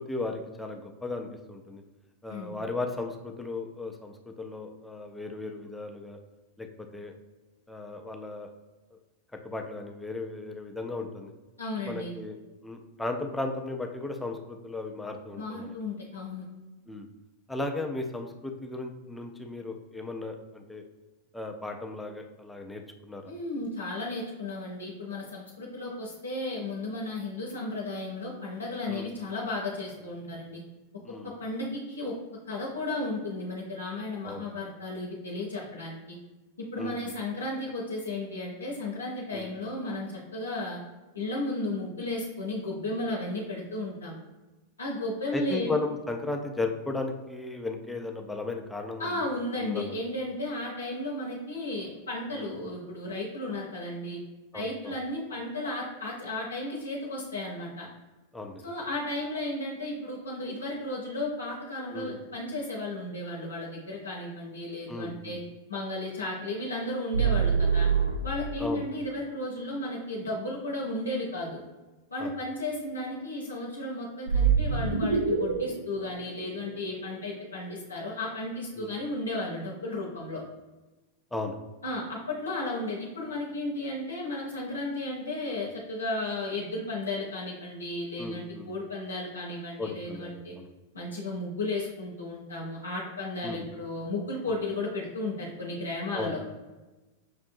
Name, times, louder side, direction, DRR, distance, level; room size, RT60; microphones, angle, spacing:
voice 1, 0.1-1.8 2.2-6.2 6.6-7.1 7.7-8.5 9.4-11.3 11.8-15.7 16.9-17.1 17.5-20.8 21.3-23.2 28.9-29.1 31.0-31.3 34.2-34.5 36.8-37.1 39.3-39.5 45.3-49.2 49.6-50.0 52.3-52.5 54.5-54.9 58.3-58.6 61.9-62.1 64.9-65.4 68.6-68.8 72.2-72.3 78.8-78.9 81.3-81.6 88.2-88.7 89.8-90.7 93.4-93.7 96.1-96.3, left 2 dB, 5° left, 3 dB, 0.4 m, -36 dB
voice 2, 11.6-12.1 15.4-16.5 23.3-30.6 31.4-32.1 32.5-36.2 36.7-40.8 41.1-44.2 44.8-45.7 49.0-54.2 54.5-57.9 58.6-65.4 65.7-67.9 68.2-71.6 72.1-80.4 81.8-90.5 90.9-96.4, left 2 dB, 75° left, -3 dB, 0.6 m, -34 dB
sound 1, 67.1-68.7 74.3-77.4, right 6 dB, 80° right, 0.3 m, -26 dB
5.7 x 2.6 x 2.5 m, 1.2 s
figure-of-eight pair, 90°, 0 cm